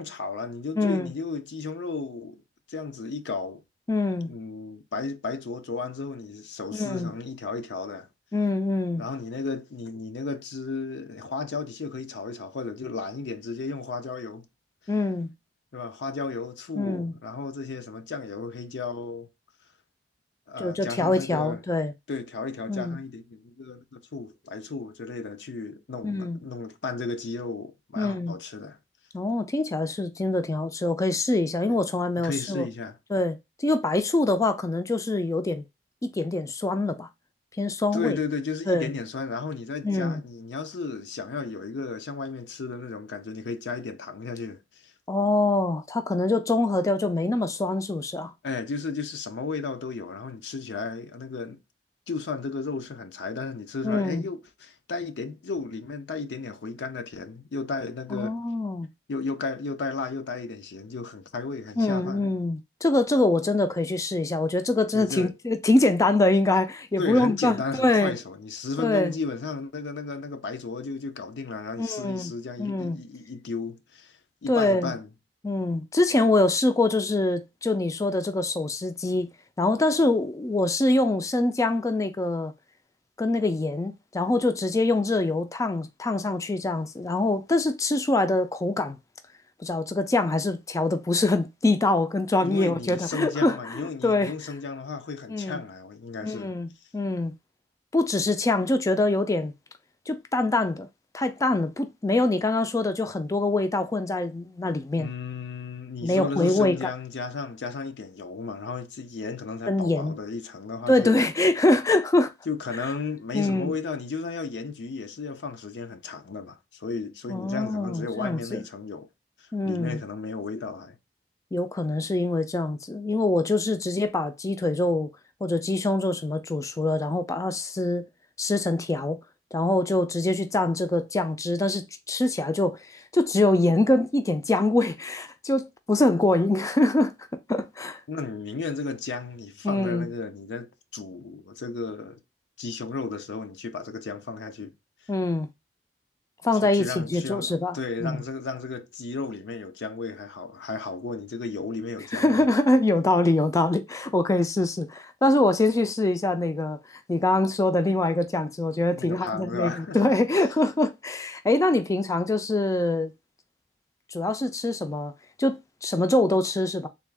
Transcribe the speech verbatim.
炒了，你就最你嗯就鸡胸肉这样子一搞，嗯嗯，白白灼灼完之后，你手撕嗯成一条一条的，嗯嗯然后你那个你你那个汁花椒的确可以炒一炒，或者就懒一点，直接用花椒油，嗯对吧？花椒油、醋，嗯，然后这些什么酱油、黑椒，呃，就就加上调一调，那个对，对调一调，加上一嗯点点那个那个醋、白醋之类的去弄嗯弄拌这个鸡肉，蛮好嗯，吃的。哦，听起来是真的挺好吃，我可以试一下，因为我从来没你可以有试过。试一下。对，这个白醋的话，可能就是有点一点点酸了吧，偏酸味。对对对，就是一点对，点酸，然后你再加嗯。你你要是想要有一个像外面吃的那种感觉，你可以加一点糖下去。哦，它可能就中和掉，就没那么酸，是不是啊？哎，就是就是什么味道都有，然后你吃起来那个，就算这个肉是很柴，但是你吃出来，哎，嗯，又带一点肉里面带一点点回甘的甜，又带那个，哦，又又带又带辣，又带一点咸，就很开胃，很下饭。嗯嗯，这个这个我真的可以去试一下，我觉得这个真的挺这个挺简单的，应该也不对，很用干。简单，很快对手，你十分钟对，基本上那个那个那个白灼就就搞定了，然后你撕一嗯撕，这样一一嗯。一一丢，一拌一对，拌。嗯，之前我有试过，就是就你说的这个手撕鸡，然后但是我是用生姜跟那个跟那个盐，然后就直接用热油烫烫上去这样子，然后但是吃出来的口感，不知道这个酱还是调的不是很地道跟专业，因为你我觉得。生姜嘛，你用你你对，用生姜的话会很呛嗯啊，我应该是。嗯嗯，不只是呛，就觉得有点就淡淡的，太淡了，不没有你刚刚说的就很多个味道混在那里面。嗯，你没有说的是回味感，生姜加上加上一点油嘛，然后这盐可能才薄薄跟盐，的一层的话就，对对，就可能没什么味嗯，道。你就算要盐焗，也是要放时间很长的嘛。所以所以你这样可能只哦，有外面那一这样子，层有，里面可嗯，能没有味道还。有可能是因为这样子，因为我就是直接把鸡腿肉或者鸡胸肉什么煮熟了，然后把它撕撕成条，然后就直接去蘸这个酱汁，但是吃起来就就只有盐跟一点姜味，就不是很过瘾。那你宁愿这个姜你放在那嗯个你在煮这个鸡胸肉的时候，你去把这个姜放下去，嗯，放在一去去起去做让去让是吧？对让嗯。这个让这个鸡肉里面有姜味还好还好过你这个油里面有姜味。有道理，有道理，我可以试试。但是我先去试一下那个你刚刚说的另外一个酱汁，我觉得那个挺好的汤是吧？那个。对，哎，那你平常就是主要是吃什么？就什么肉都吃是吧？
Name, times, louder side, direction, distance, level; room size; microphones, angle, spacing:
voice 1, 0.0-2.4 2.7-3.6 4.3-8.1 9.0-14.5 15.7-19.3 20.5-21.6 22.1-28.8 31.7-31.8 32.2-33.0 37.9-44.6 48.4-51.6 52.1-58.4 59.1-62.2 64.9-65.3 67.0-74.1 74.4-75.1 92.4-96.5 105.0-111.2 112.5-119.1 119.4-121.0 138.1-142.2 142.6-144.7 146.6-152.5 158.9-160.2, left 4 dB, 80° left, 0.5 m, -34 dB
voice 2, 0.8-1.1 3.9-4.3 6.7-7.1 8.3-9.0 14.9-15.3 16.8-17.1 20.6-21.9 22.7-23.0 26.0-26.4 28.0-28.4 29.1-32.7 33.1-33.4 33.6-35.6 36.0-37.1 37.6-38.2 38.7-38.9 39.8-40.2 45.1-48.3 53.8-54.2 58.1-58.9 61.8-68.2 68.8-69.1 71.8-72.3 72.6-73.0 74.5-74.9 75.4-79.3 79.6-82.5 83.2-89.0 89.6-94.3 95.3-95.6 96.2-97.3 97.9-99.5 100.1-100.9 101.1-105.1 106.0-106.8 109.7-110.1 110.9-112.3 113.3-113.7 117.3-118.6 119.5-120.0 121.5-125.1 125.4-128.0 128.4-129.2 129.5-138.0 139.6-140.1 145.1-145.5 146.4-148.2 152.1-163.1 164.1-165.1 165.4-166.9, left 2 dB, 20° left, 0.3 m, -24 dB
3.5 x 2.3 x 3.3 m
head